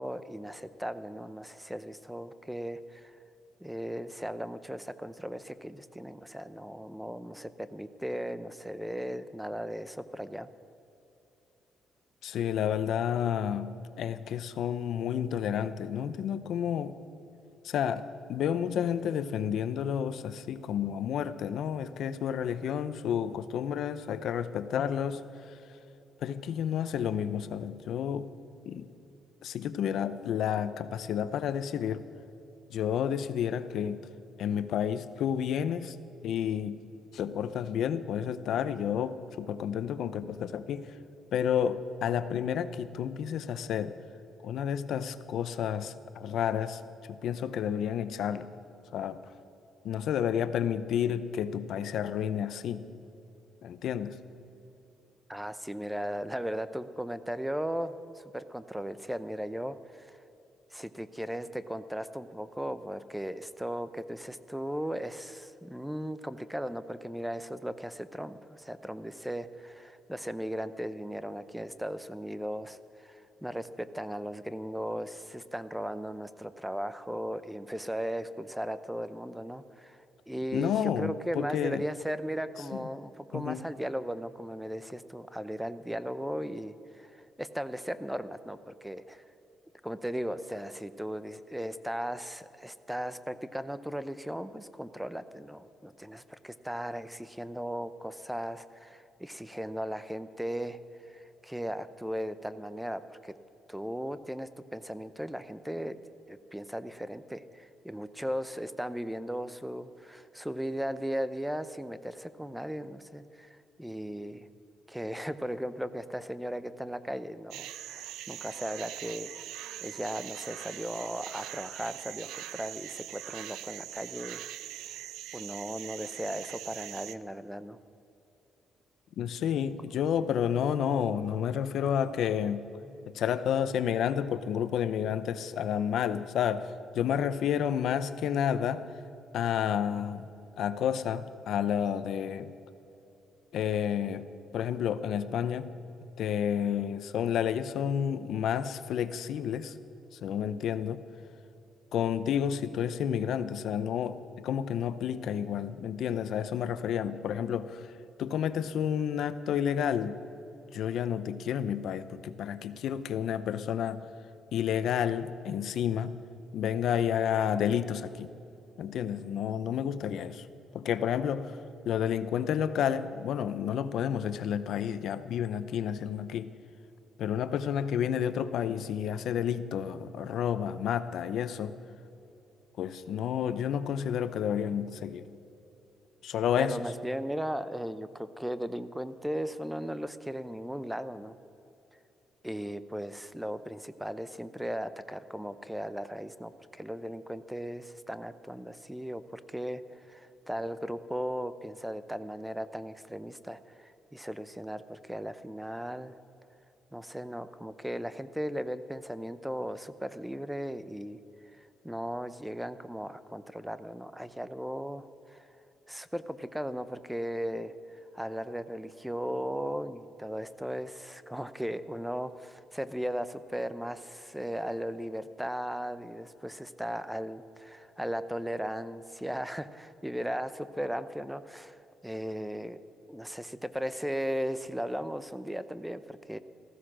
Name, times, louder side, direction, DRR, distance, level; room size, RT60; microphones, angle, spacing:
voice 1, 0.0-3.2 3.6-10.5 55.3-60.2 60.7-89.2 89.8-103.3 103.7-106.0 106.3-114.5 114.9-119.5 119.8-124.5 124.8-125.0 125.3-127.8 186.6-191.4 192.4-206.2 206.9-211.2 211.5-215.5 215.9-232.8 233.1-236.4, equal, 5° right, 13 dB, 0.7 m, -37 dB
voice 2, 12.2-17.0 17.6-25.6 26.2-28.3 28.7-28.9 29.4-32.1 32.7-34.0 34.4-36.0 36.2-36.8 37.1-41.0 41.3-44.0 44.4-46.8 47.1-48.5 48.9-49.2 49.8-52.9 53.6-54.2 80.5-81.8 83.3-83.6 129.2-132.7 133.1-138.9 139.3-140.3 140.6-142.5 143.5-144.3 144.5-145.7 146.2-149.7 150.1-151.0 151.9-157.9 158.2-160.2 160.7-164.0 164.5-166.2 166.5-168.3 168.8-170.5 170.7-176.5 177.2-181.8 182.8-185.3 186.2-186.8, left 9 dB, 75° left, 13 dB, 0.7 m, -30 dB
sound 1, 117.5-127.2, right 13 dB, 90° right, 0.5 m, -42 dB
14.5 x 14.5 x 6.2 m, 2.9 s
cardioid pair, 90°, 0 cm